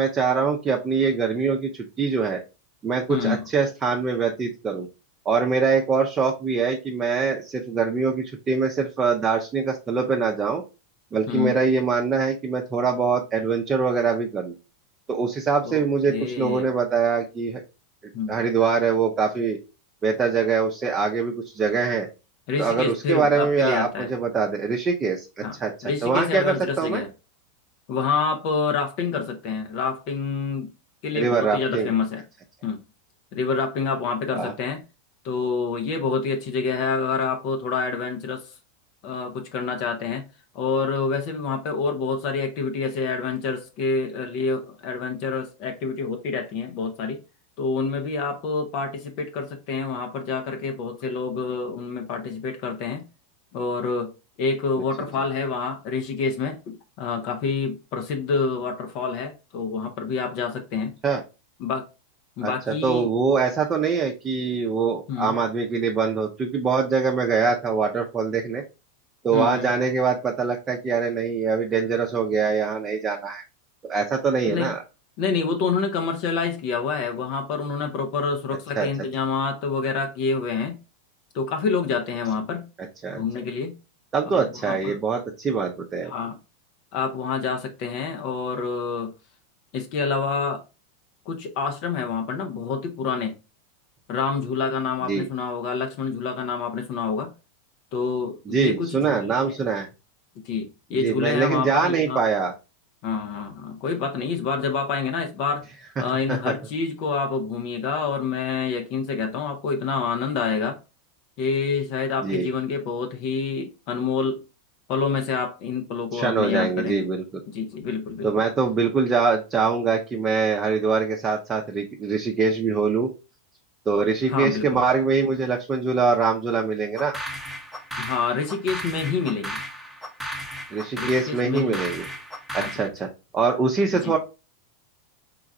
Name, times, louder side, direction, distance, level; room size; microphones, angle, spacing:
voice 1, 0.0-2.4 2.8-4.9 5.3-10.6 11.1-14.5 15.1-17.6 18.3-19.6 20.0-22.1 22.6-27.0 31.1-31.9 34.3-34.5 61.0-61.2 62.4-68.6 69.2-73.4 73.8-74.8 78.8-78.9 83.0-83.2 84.1-86.1 95.1-95.3 98.5-99.9 101.0-102.5 106.3-106.5 112.2-112.5 116.1-117.2 118.2-123.1 123.9-127.2 130.7-132.0 132.5-134.2, right 5 dB, 25° right, 0.7 m, -23 dB
voice 2, 3.1-3.4 11.3-11.6 15.6-15.8 16.1-16.7 18.1-18.4 22.5-24.1 25.4-25.6 25.8-27.1 27.9-30.7 31.0-32.2 32.6-32.8 33.3-34.8 35.2-38.5 39.0-40.2 40.5-47.2 47.6-53.0 53.5-54.1 54.4-60.9 61.6-61.9 62.4-63.1 65.1-65.3 69.3-69.7 74.5-74.7 75.2-80.8 81.3-82.7 83.1-83.7 84.3-85.0 86.1-86.4 86.9-89.1 89.7-90.6 91.3-93.3 94.1-97.3 97.9-99.5 100.5-102.2 103.0-105.6 106.0-110.8 111.4-114.4 114.9-117.0 117.5-118.3 124.3-124.8 128.0-129.6 131.0-131.8 132.5-132.8 134.0-134.1, left 5 dB, 55° left, 0.8 m, -27 dB
sound 1, 127.0-132.9, equal, ahead, 0.9 m, -35 dB
3.8 x 2.4 x 4.1 m
hypercardioid pair, 100°, 0 cm